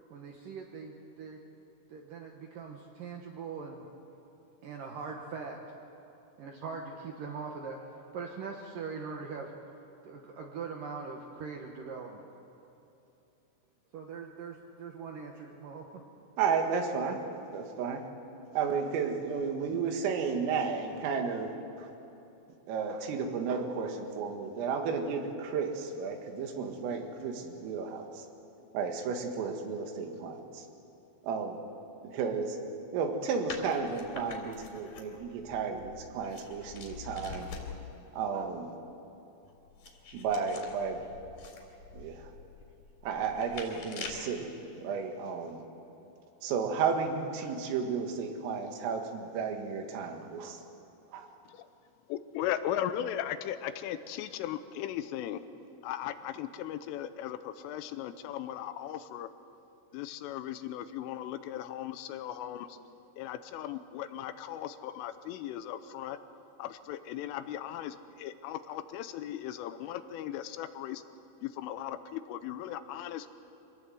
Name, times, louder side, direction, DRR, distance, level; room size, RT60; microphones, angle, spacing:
voice 1, 0.1-1.4 1.9-3.8 4.6-5.6 6.4-9.5 10.0-12.3 13.9-16.0, right 5 dB, 75° right, 2 dB, 2.0 m, -41 dB
voice 2, 16.4-17.2 17.5-18.1 18.5-21.5 21.8-21.9 22.7-28.3 28.7-30.7 31.2-31.6 32.0-32.6 32.9-37.5 38.1-38.7 40.1-41.1 41.9-42.3 43.0-45.6 46.4-50.6 51.1-51.3, right 5 dB, 90° right, 4 dB, 4.4 m, -33 dB
sound 1, 33.5-38.0 39.4-44.3, left 5 dB, 50° left, 4.4 m, -45 dB
voice 3, 52.1-55.4 55.8-59.3 59.9-62.8 63.2-66.2 66.6-71.0 71.4-73.3, left 11 dB, 85° left, 11 dB, 3.4 m, -37 dB
25.5 x 18.5 x 7.8 m, 2.9 s
omnidirectional pair, 5.8 m